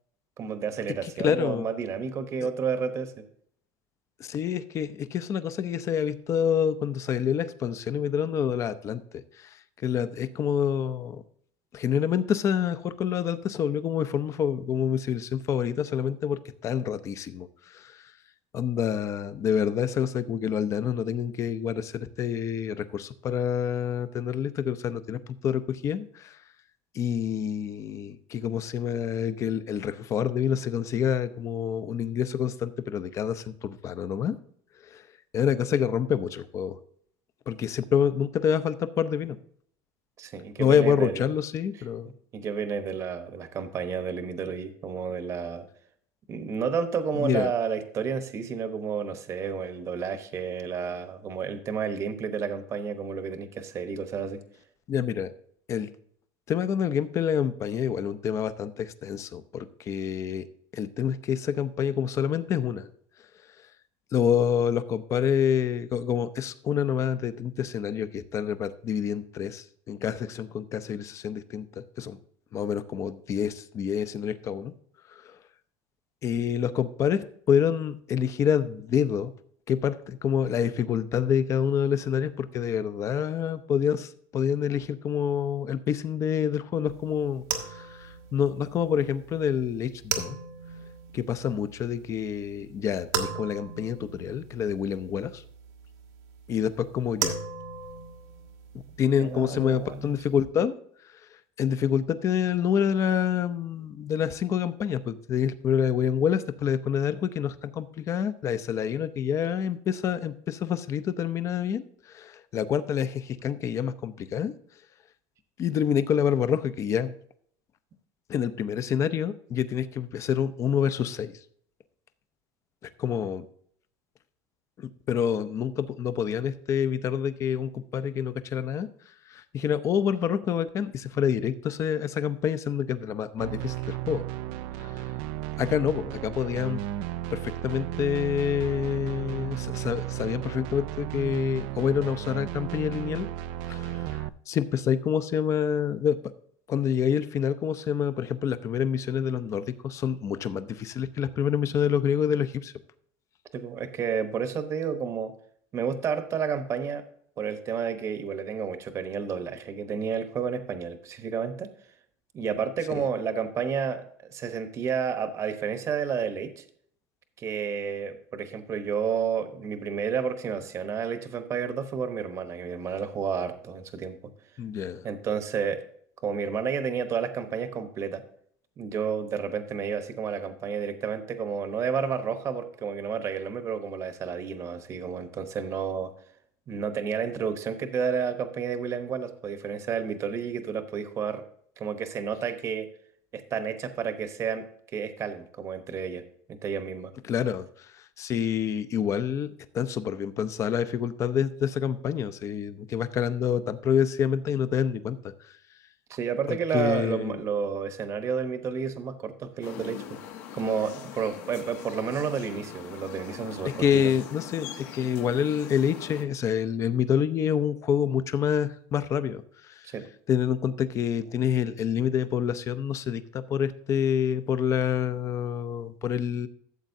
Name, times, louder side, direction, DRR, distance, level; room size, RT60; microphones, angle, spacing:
voice 1, 0.4-3.2 40.2-41.2 42.3-45.7 46.3-54.4 99.2-100.2 153.5-155.3 155.7-157.0 157.4-161.7 162.3-164.0 164.3-166.6 167.4-174.2 175.0-175.8 176.2-178.2 178.8-186.1 186.7-191.4 191.8-192.9 193.3-194.6 194.9-196.2 196.5-197.1 206.1-210.0 210.5-214.1 219.8-220.0, right 6 dB, 35° right, 9 dB, 1.0 m, -31 dB
voice 2, 1.0-1.7 2.4-2.5 4.2-9.0 9.4-9.6 9.8-11.2 11.7-18.1 18.5-26.4 26.9-34.4 34.9-35.0 35.3-36.8 37.5-39.4 40.6-42.1 47.1-47.5 54.9-55.3 55.7-55.9 56.5-60.4 60.7-62.9 64.1-71.7 72.0-72.2 72.5-74.7 75.2-75.3 76.2-79.3 79.7-90.4 91.1-95.4 96.5-97.4 99.0-100.7 101.6-114.5 115.6-117.1 118.3-121.3 123.0-123.4 124.8-128.9 129.3-134.2 134.8-135.1 135.6-136.8 137.3-143.3 143.7-146.2 146.7-152.7 174.6-175.1 197.3-205.2 206.5-207.4 213.8-219.9 220.3-226.5, left 8 dB, 35° left, 13 dB, 0.6 m, -27 dB
sound 1, 86.9-100.4, right 6 dB, 85° right, 1.5 m, -38 dB
sound 2, 133.4-144.3, right 13 dB, 70° right, 0.4 m, -34 dB
sound 3, 209.6-216.2, left 10 dB, 80° left, 1.4 m, -42 dB
13.0 x 7.4 x 2.7 m, 0.63 s
cardioid pair, 135°, 9 cm